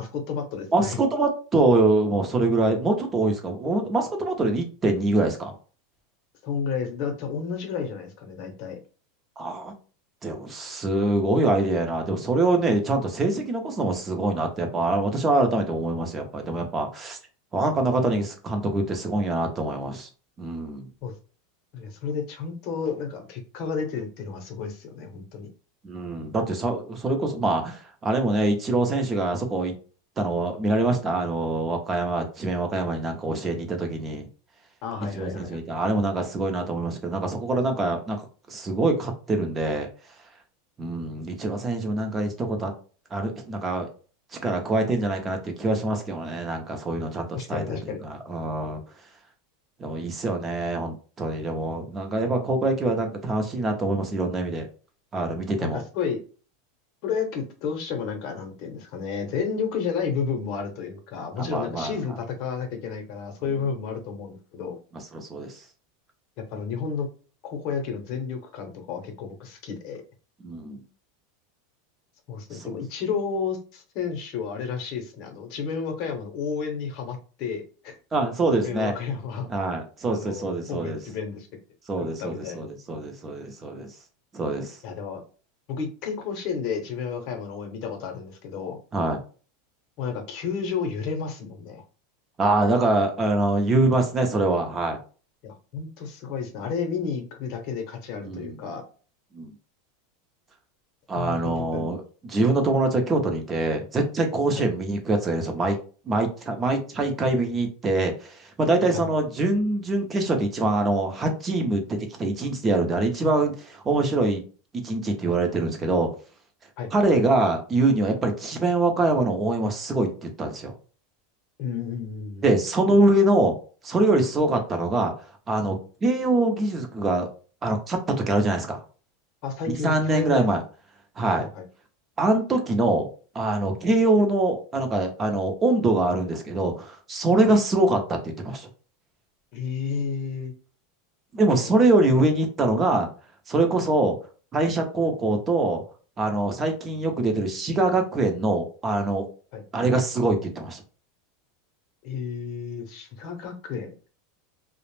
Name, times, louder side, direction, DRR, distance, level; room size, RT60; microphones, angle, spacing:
voice 1, 0.0-1.0 6.4-8.8 21.0-21.1 21.7-25.5 34.8-35.6 47.3-48.0 55.6-56.2 57.0-64.8 66.5-67.1 67.4-70.0 72.3-78.0 78.5-79.5 80.1-81.5 82.0-82.6 84.8-85.2 85.7-88.8 90.0-91.8 95.4-98.8 101.1-101.9 104.5-104.7 108.9-109.1 116.8-116.9 121.6-122.5 129.4-130.5 131.4-131.6 139.5-140.5 141.6-141.7 149.5-149.6 152.0-153.9, left 6 dB, 50° left, 5 dB, 0.8 m, -31 dB
voice 2, 0.7-5.5 9.4-9.7 10.2-17.2 17.5-20.1 20.4-20.9 25.8-29.7 30.2-34.3 35.2-39.9 40.8-42.7 43.1-43.9 44.4-48.8 49.8-54.7 55.1-55.8 61.4-61.9 65.1-65.5 70.4-70.8 78.1-78.9 79.5-81.0 81.9-83.9 84.3-84.8 88.9-89.2 92.4-95.0 98.2-98.6 99.3-99.5 101.1-105.8 106.1-114.4 114.8-116.1 116.9-120.7 122.4-123.6 123.8-125.1 125.5-127.3 127.6-128.8 129.8-130.6 131.2-131.5 132.2-133.1 133.3-138.7 141.3-143.1 143.5-144.1 144.5-145.8 146.2-149.2 149.7-150.8, right 2 dB, 20° right, 4 dB, 0.6 m, -24 dB
2.3 x 2.0 x 3.2 m, 0.38 s
supercardioid pair, 145°, 0 cm